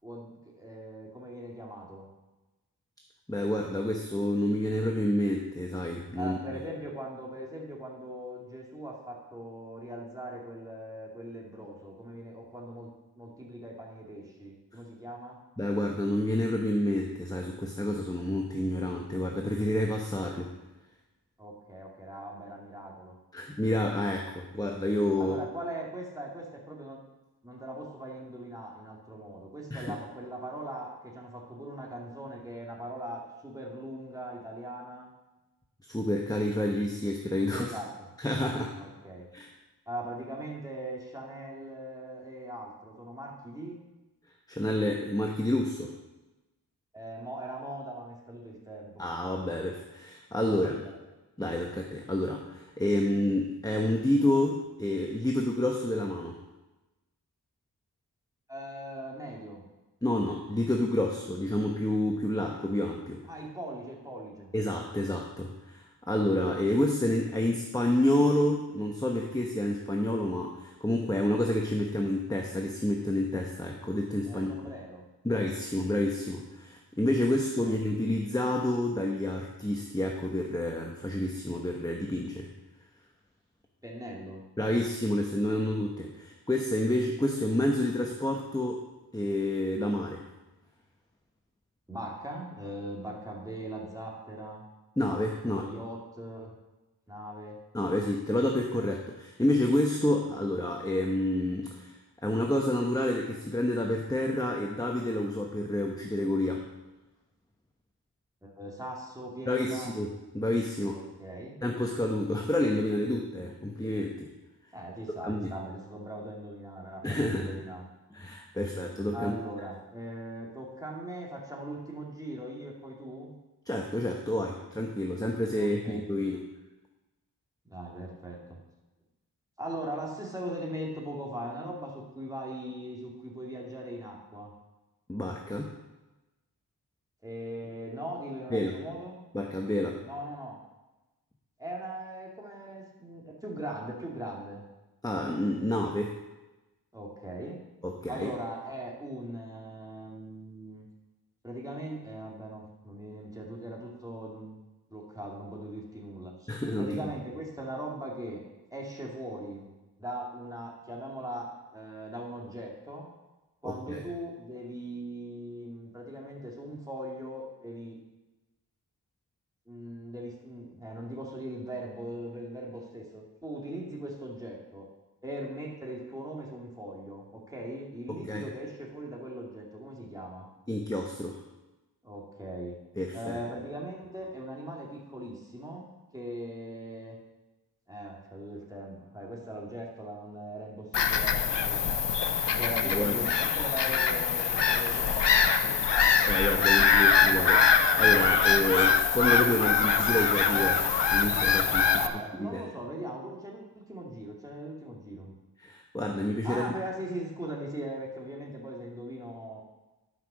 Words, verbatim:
O- eh, come viene chiamato? Beh, guarda, questo non mi viene proprio in mente, sai, Eh, non... per esempio quando, per esempio quando Gesù ha fatto rialzare quel, quel lebbroso, come viene, o quando mol- moltiplica i pani e i pesci, come si chiama? Beh, guarda, non mi viene proprio in mente, sai, su questa cosa sono molto ignorante, guarda, preferirei passarlo. Ok, ok, era, vabbè, era miracolo. Mira, ah, ecco, guarda, io... Allora, qual è, questa, questa è proprio, non, non te la posso fare indovinare in altro modo. Questa è la- quella parola che ci hanno fatto pure una canzone, che è una parola super lunga, italiana. Supercalifragilisticexpialidocious. Esatto. Ok. Allora, praticamente Chanel eh, e altro sono marchi di... Chanel, marchi di lusso. eh, mo- era moda, ma mi è scaduto il tempo. Ah, vabbè, perf- allora, Tocca a te. dai, tocca a te. Allora, ehm, è un dito, eh, il dito più grosso della mano. Eh, medio. No, no, il dito più grosso, diciamo più, più largo, più ampio. Ah, il pollice, il pollice. Esatto, esatto. Allora, eh, questo è è in spagnolo, non so perché sia in spagnolo, ma comunque è una cosa che ci mettiamo in testa, che si mettono in testa, ecco, detto in Eh, spagnolo. sombrero. Bravissimo, bravissimo. Invece questo viene Ok. utilizzato dagli artisti, ecco, per, eh, facilissimo per eh, dipingere. Pennello. Bravissimo, le stai indovinando tutte. Questo è invece, questo è un mezzo di trasporto eh, da mare. Barca. Eh, barca a vela, zattera. Nave, eh, nave. yacht. Nave. Nave, sì, te lo do per corretto. Invece questo, allora, ehm, è una cosa naturale che si prende da per terra e Davide la usò per uccidere Golia. eh, sasso, pietra. Bravissimo, bravissimo. Ok. Eh, Tempo scaduto, però le indovinate tutte, eh, complimenti. ci Tocca a sta, ci sta, me. beh, sono stato bravo a indovinare, a fartele indovinare. Perfetto, tocca a me. Allora, eh, tocca a me, facciamo l'ultimo giro, io e poi tu? Certo, certo, vai, tranquillo, sempre se Ok, mi indovino. dai, perfetto. Allora, la stessa cosa che mi hai detto poco fa, è una roba su cui vai, su cui puoi viaggiare in acqua. Barca? Eh, no, dillo in un Vela. altro modo. Barca a vela. No, no, no. È una, è come, è più grande, è più grande. Ah, n- nave? Ok. Ok. Allora, è un, ehm, praticamente, eh, vabbè, no, non mi viene- cioè, tu- era tutto mm, bloccato, non potevo dirti nulla. Non ti Praticamente, preoccupare. questa è una roba che esce fuori da una, chiamiamola, eh, da un oggetto, Ok. quando tu devi, mm, praticamente su un foglio, devi mm, devi- mm, eh, non ti posso dire il verbo, il verbo stesso. Tu utilizzi questo oggetto per mettere il tuo nome su un foglio, ok? Il Ok. liquido che esce fuori da quell'oggetto, come si chiama? Inchiostro. Ok. Eh, Perfetto. praticamente è un animale piccolissimo che... Eh, è scaduto il tempo. Dai, questa è la lucertola, non era impossibile ancora Eh, dirtelo in guarda, tutte le parole che, che potevo dirti, è scaduto il tempo. eh, guarda, non ti preoccupare. Allora, eh, secondo proprio non difficile la tua. Inizia a farti un po' Vabbè, di non lo so, tempo. vediamo. Tu- C'è l'ultimo giro, c'è l'ultimo giro. Guarda, mi Ah, piacerebbe... beh, sì, sì, scusami, sì, eh, perché ovviamente poi se indovino...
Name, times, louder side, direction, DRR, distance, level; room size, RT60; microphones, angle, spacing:
voice 1, 0.0-2.1 6.1-15.4 21.4-23.1 25.2-27.0 27.4-35.1 37.5-38.1 38.7-39.3 39.9-43.8 46.9-49.0 50.5-50.9 58.5-59.6 63.2-64.5 74.3-75.1 77.6-77.9 83.8-84.6 91.9-94.6 95.4-96.5 97.1-97.6 108.4-110.0 110.9-111.6 114.7-117.8 119.1-123.3 125.5-126.0 127.6-128.6 129.6-134.5 137.2-139.2 140.0-140.6 141.6-144.6 146.9-147.6 148.1-150.9 151.4-154.6 154.9-156.5 156.8-158.4 158.7-159.7 160.0-163.1 163.6-168.0 169.7-174.9 175.2-180.5 182.0-182.8 183.1-187.2 187.9-192.1 192.4-193.3 193.5-196.2 201.8-205.3 206.4-209.6, right 1 dB, 10° right, -2 dB, 2.5 m, -40 dB
voice 2, 3.3-6.4 15.6-20.5 23.3-25.4 29.7-29.9 35.9-37.7 38.2-38.7 39.3-39.5 44.5-45.9 49.0-50.9 51.4-56.4 60.0-63.2 64.5-74.5 75.2-82.5 84.6-88.8 89.1-90.2 95.0-95.6 97.7-102.0 102.2-106.7 109.5-111.0 111.6-114.3 115.2-115.5 117.0-117.6 118.1-119.3 123.7-126.5 135.1-135.7 138.5-138.8 139.3-140.0 145.0-146.2 147.8-148.3 156.5-156.9 163.6-164.0 178.3-178.4 180.7-181.4 183.0-183.4 192.8-193.3 195.9-201.9 202.4-202.6 205.6-206.7, left 1 dB, 10° left, 1 dB, 1.0 m, -29 dB
Bird vocalization bird call bird song / Gull seagull, 190.9-202.1, left 6 dB, 90° left, 0.7 m, -23 dB
11.5 x 5.8 x 6.3 m, 1.1 s
wide cardioid pair, 60°, 41 cm